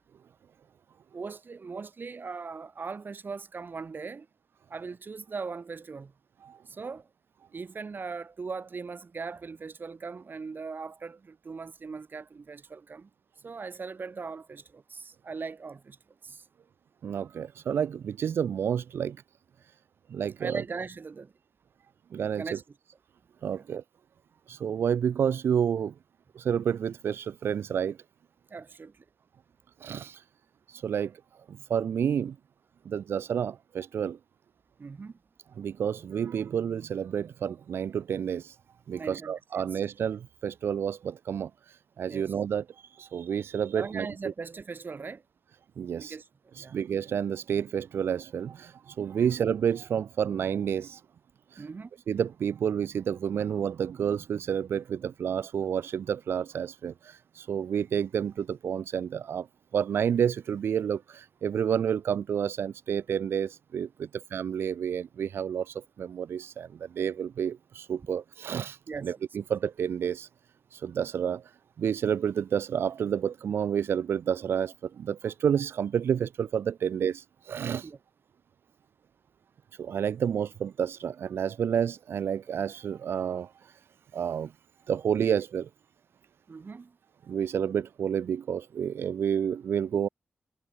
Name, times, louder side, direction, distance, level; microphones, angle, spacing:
voice 1, 1.1-4.3 4.7-6.1 6.7-7.1 7.5-13.1 13.4-16.0 16.2-16.4 20.4-21.3 22.4-22.6 23.5-23.6 28.5-29.0 34.8-35.1 39.0-39.7 42.1-42.3 43.8-45.2 45.9-46.3 46.6-46.8 49.2-49.3 51.6-51.9 68.9-69.1 77.8-78.0 86.5-87.0, right 4 dB, 55° right, 5.5 m, -39 dB
voice 2, 17.0-19.2 20.1-20.6 22.1-22.6 23.4-23.8 24.5-25.9 26.3-28.0 29.8-30.2 30.7-31.2 31.5-32.4 32.8-34.2 35.6-38.6 38.9-44.1 45.8-46.2 46.5-51.0 51.5-51.7 52.1-59.5 59.7-70.3 70.7-71.5 71.8-77.9 79.8-83.8 84.1-84.5 84.9-85.7 87.3-90.1, right 8 dB, 85° right, 1.2 m, -30 dB
cardioid pair, 45°, 4 cm